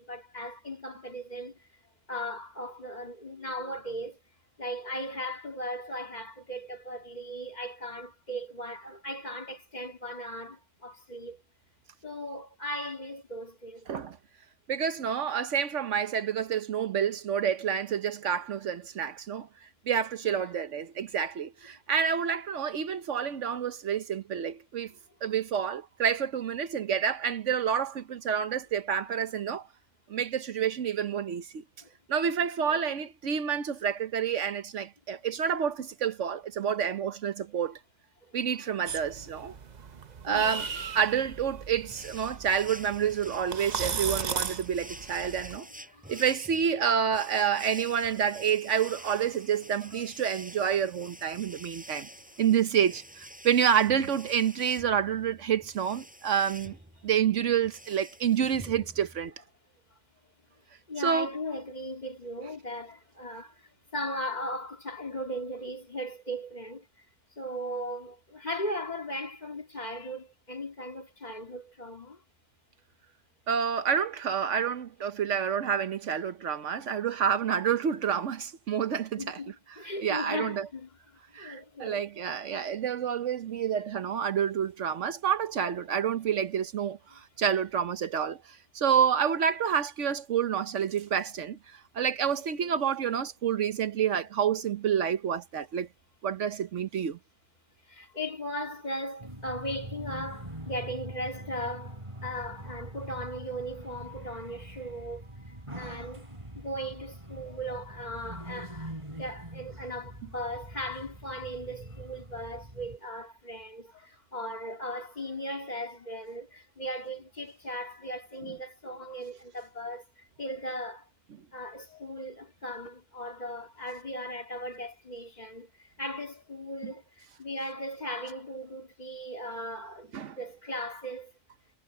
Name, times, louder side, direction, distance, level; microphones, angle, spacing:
voice 1, 0.0-1.6 2.1-4.2 4.6-11.4 12.0-13.9 20.2-20.5 31.8-31.9 32.6-32.8 38.6-38.8 40.3-40.7 45.6-46.2 47.8-48.1 49.9-50.0 60.9-63.5 63.9-66.9 67.4-72.2 79.1-80.9 81.3-82.1 92.6-92.7 97.9-105.2 105.7-106.3 106.5-121.0 121.5-131.3, equal, 35° left, 3.3 m, -38 dB
voice 2, 14.7-24.9 25.2-29.7 30.1-31.6 32.1-37.8 38.3-39.5 40.2-40.7 40.9-45.7 46.1-52.1 52.4-56.8 57.0-59.3 61.0-61.3 73.5-79.4 80.0-80.7 81.3-88.4 88.7-95.9 96.2-97.2 130.1-130.4, right 8 dB, 70° right, 1.2 m, -28 dB
sound 1, 38.9-45.6, right 6 dB, 40° right, 0.7 m, -36 dB
sound 2, 41.9-59.3, equal, 5° right, 7.4 m, -48 dB
sound 3, 99.2-113.0, right 1 dB, 25° right, 3.7 m, -43 dB
omnidirectional pair, 1.3 m